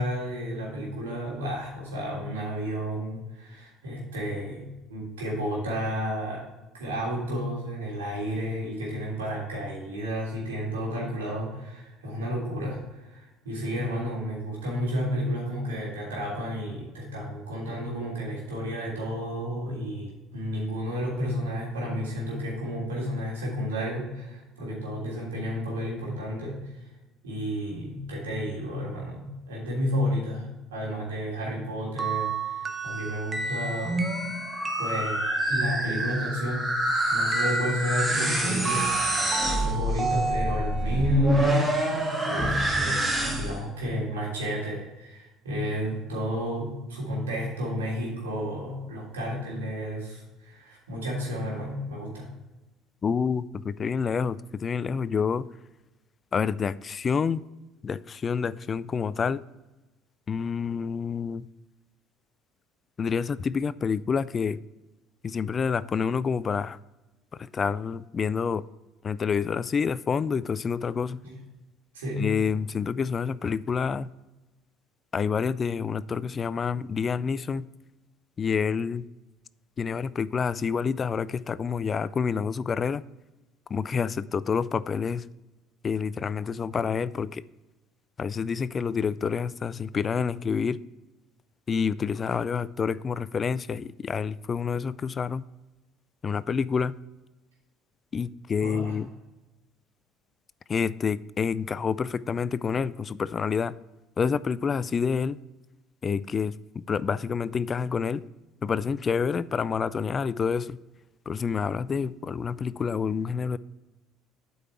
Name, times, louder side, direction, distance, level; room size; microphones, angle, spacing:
voice 1, 0.0-6.4 6.7-26.7 27.2-34.1 34.8-35.2 35.5-36.7 37.1-38.8 39.4-52.3 71.2-71.3 71.9-72.3 98.6-98.9, equal, 85° right, 3.0 m, -31 dB
sound 1, 32.0-35.7 37.3-41.1, right 4 dB, 30° right, 1.1 m, -32 dB
sound 2, 33.7-43.7, right 1 dB, 10° right, 2.1 m, -27 dB
voice 2, 53.0-55.5 56.3-57.4 57.8-59.4 60.3-61.5 63.0-64.6 65.2-66.8 67.3-68.6 69.0-71.2 72.2-74.1 75.1-77.7 78.4-79.0 79.8-83.0 83.7-85.2 85.8-87.4 88.2-90.8 91.7-95.4 96.2-97.0 98.1-99.1 100.7-103.7 104.2-105.4 106.0-108.2 108.6-110.8 111.3-113.6, left 6 dB, 35° left, 0.3 m, -28 dB
8.2 x 5.6 x 4.6 m
hypercardioid pair, 65°, 0 cm